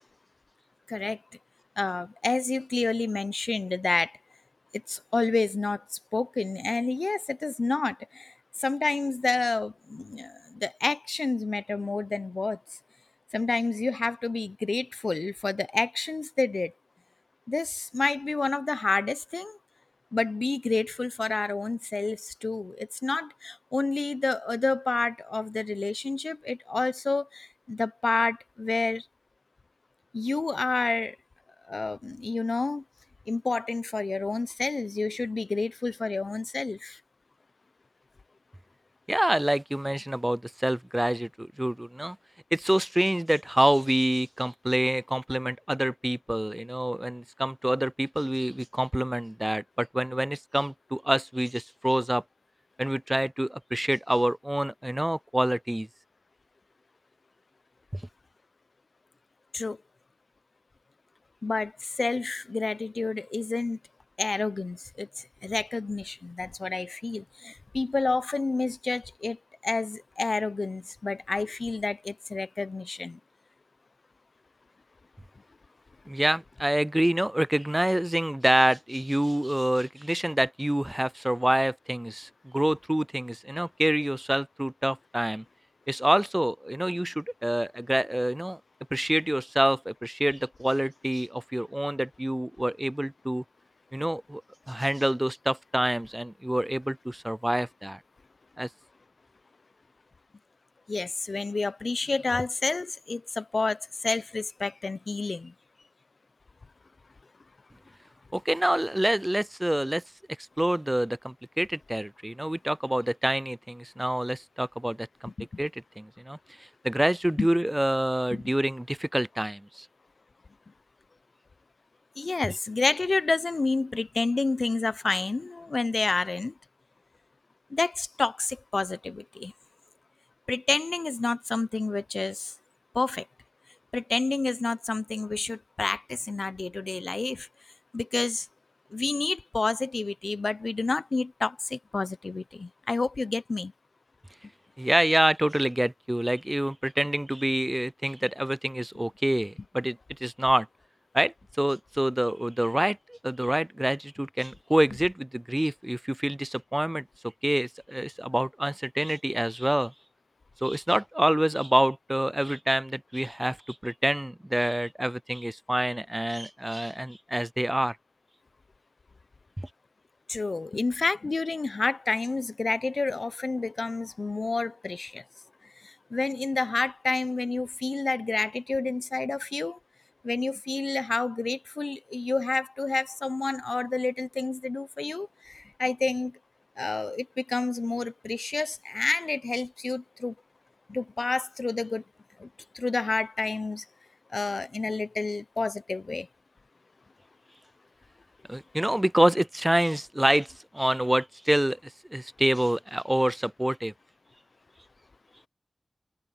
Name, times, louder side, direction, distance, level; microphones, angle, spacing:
voice 1, 0.9-1.2 1.8-4.2 4.9-5.8 6.1-8.3 8.6-12.6 13.3-16.7 17.5-19.6 20.1-29.1 30.1-31.2 31.7-32.8 33.3-37.0 59.5-59.8 61.4-63.8 64.2-65.1 65.4-69.4 69.6-73.2 100.9-105.5 115.4-115.6 117.4-117.5 118.3-118.4 122.2-126.5 127.7-129.5 130.5-132.5 132.9-133.3 133.9-137.5 137.9-138.5 138.9-143.7 170.3-175.2 175.8-179.8 180.2-186.3 186.8-190.3 190.9-192.0 192.4-192.5 192.7-193.8 194.3-196.3, left 3 dB, 65° left, 0.7 m, -29 dB
voice 2, 39.1-42.2 42.5-52.2 52.8-55.9 57.9-58.0 76.1-85.4 85.9-88.6 88.9-93.4 93.9-94.4 94.7-98.0 98.6-98.7 108.3-110.0 110.6-115.1 115.6-115.7 116.0-116.4 116.8-119.9 144.8-150.7 151.1-157.0 157.4-159.9 160.6-168.0 169.6-169.7 198.5-200.5 200.7-201.8 202.1-203.9, right 1 dB, 15° right, 0.4 m, -27 dB
cardioid pair, 45°, 0 cm